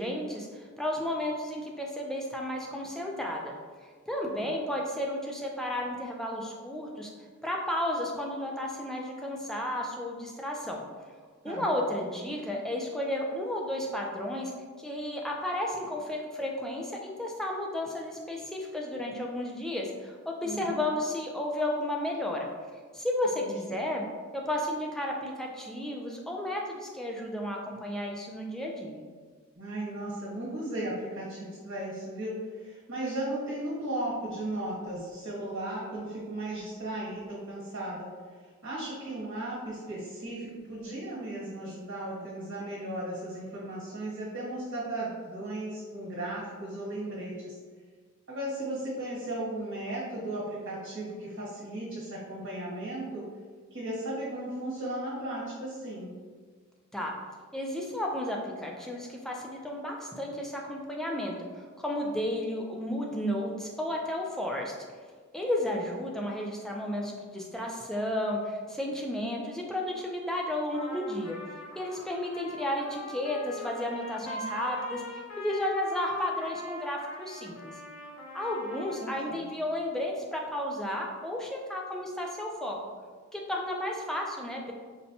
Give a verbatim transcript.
para os momentos em que perceber estar mais concentrada. Também pode ser útil separar intervalos curtos para pausas quando notar sinais de cansaço ou distração. Uma outra dica é escolher um ou dois padrões que aparecem com frequência e testar mudanças específicas durante alguns dias, observando se houve alguma melhora. Se você quiser, eu posso indicar aplicativos ou métodos que ajudam a acompanhar isso no dia a dia. Ai, nossa, eu nunca usei aplicativos para isso, viu? Mas já anotei no bloco de notas do celular quando fico mais distraída ou cansada. Acho que um mapa específico podia mesmo ajudar a organizar melhor essas informações e até mostrar padrões com gráficos ou lembretes. Agora, se você conhecer algum método ou aplicativo que facilite esse acompanhamento, queria saber como funciona na prática, sim. Tá, existem alguns aplicativos que facilitam bastante esse acompanhamento, como o Daily, o Mood Notes ou até o Forest. Eles ajudam a registrar momentos de distração, sentimentos e produtividade ao longo do dia. E eles permitem criar etiquetas, fazer anotações rápidas e visualizar padrões com gráficos simples. Alguns ainda enviam lembretes para pausar ou checar como está seu foco, o que torna mais fácil, né,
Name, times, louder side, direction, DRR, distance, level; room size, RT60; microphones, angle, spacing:
voice 1, 0.0-3.5 4.1-7.1 7.4-10.8 11.4-14.5 14.8-22.5 22.9-24.0 24.3-29.0 56.9-57.1 57.5-64.7 65.3-71.4 71.8-77.7 78.3-82.8 83.3-84.7, left 1 dB, ahead, -1 dB, 0.3 m, -33 dB
voice 2, 20.4-20.8 23.3-23.8 29.6-38.1 38.6-47.6 48.3-53.2 53.7-56.1 79.0-79.4, right 1 dB, 65° right, -7 dB, 1.1 m, -36 dB
Trumpet, 70.7-79.2, equal, 75° left, 0.6 m, -42 dB
4.1 x 2.2 x 2.7 m, 1.5 s
head